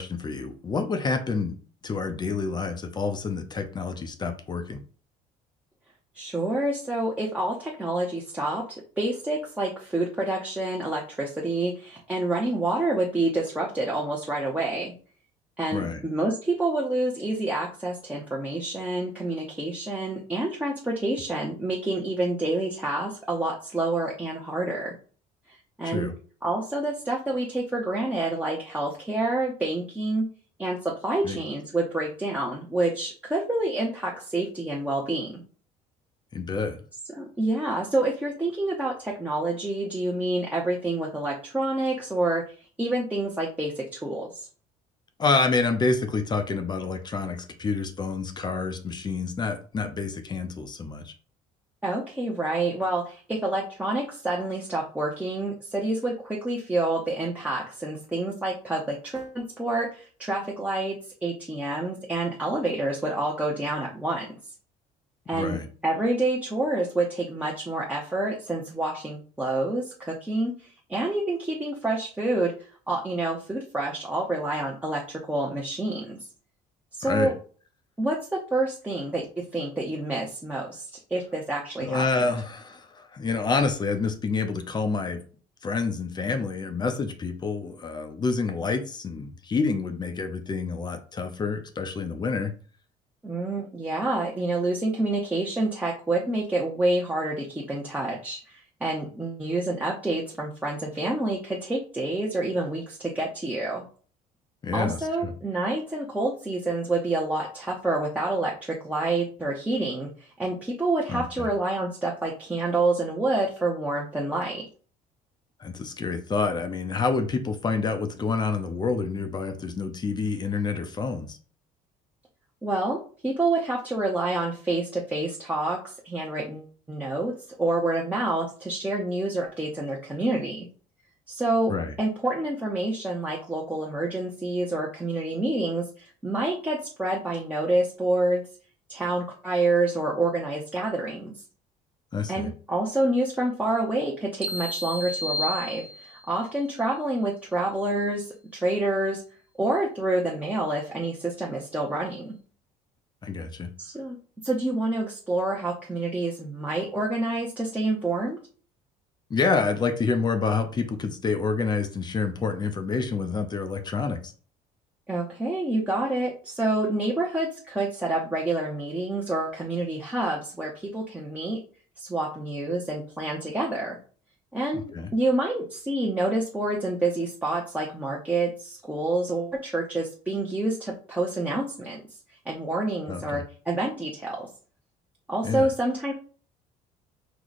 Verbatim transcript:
question for you. What would happen to our daily lives if all of a sudden the technology stopped working? Sure. So if all technology stopped, basics like food production, electricity, and running water would be disrupted almost right away. And Right. most people would lose easy access to information, communication, and transportation, making even daily tasks a lot slower and harder. And True. also, the stuff that we take for granted, like healthcare, banking, and supply Right. chains, would break down, which could really impact safety and well being. You bet. So, yeah. So, if you're thinking about technology, do you mean everything with electronics or even things like basic tools? Uh, I mean, I'm basically talking about electronics, computers, phones, cars, machines, not not basic hand tools so much. Okay, right. Well, if electronics suddenly stop working, cities would quickly feel the impact since things like public transport, traffic lights, A T Ms, and elevators would all go down at once. And Right. everyday chores would take much more effort since washing clothes, cooking, and even keeping fresh food, all, you know, food fresh, all rely on electrical machines. Right. So, what's the first thing that you think that you'd miss most if this actually happened? Well, you know, honestly, I'd miss being able to call my friends and family or message people. Uh, losing lights and heating would make everything a lot tougher, especially in the winter. Mm, yeah, you know, losing communication tech would make it way harder to keep in touch. And news and updates from friends and family could take days or even weeks to get to you. Yeah, that's Also, true. nights and cold seasons would be a lot tougher without electric light or heating, and people would have to Okay. rely on stuff like candles and wood for warmth and light. That's a scary thought. I mean, how would people find out what's going on in the world or nearby if there's no T V, internet, or phones? Well, people would have to rely on face to face talks, handwritten notes, or word of mouth to share news or updates in their community. So, Right. important information like local emergencies or community meetings might get spread by notice boards, town criers, or organized gatherings. I see. And also, news from far away could take much longer to arrive, often traveling with travelers, traders, or through the mail if any system is still running. I gotcha. So, so do you want to explore how communities might organize to stay informed? Yeah, I'd like to hear more about how people could stay organized and share important information without their electronics. Okay, you got it. So, neighborhoods could set up regular meetings or community hubs where people can meet, swap news, and plan together. And Okay. you might see notice boards in busy spots like markets, schools, or churches being used to post announcements and warnings Okay. or event details. Also, Yeah. sometimes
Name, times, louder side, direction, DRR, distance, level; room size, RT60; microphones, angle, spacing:
voice 1, 0.0-1.5 1.8-4.8 15.7-16.0 25.8-26.1 31.2-31.4 36.3-36.8 45.2-51.1 65.3-65.7 77.0-77.3 81.8-85.2 85.6-92.5 104.6-105.3 111.1-111.5 115.6-121.4 131.7-131.9 142.1-142.5 153.2-153.7 159.3-164.3 174.7-175.1 183.1-183.4 185.4-185.7, left 4 dB, 30° left, 7 dB, 0.6 m, -28 dB
voice 2, 6.1-8.6 9.0-14.9 15.6-24.9 25.5-26.1 26.4-30.3 30.6-35.4 37.1-42.4 42.8-44.5 51.8-64.3 65.3-65.6 65.8-76.2 76.9-77.3 78.0-82.0 93.2-103.8 104.7-114.6 122.6-127.3 127.6-130.7 131.3-131.7 132.0-138.4 138.9-141.4 142.3-149.2 149.6-152.3 153.8-154.2 154.4-158.4 165.1-171.6 172.0-174.0 174.5-182.0 182.5-184.5 185.3-186.1, right 2 dB, 10° right, -4 dB, 0.8 m, -28 dB
sound 1, 144.4-146.4, left 1 dB, 40° right, 1.0 m, -32 dB
4.8 x 2.3 x 4.0 m, 0.40 s
cardioid pair, 110°, 15 cm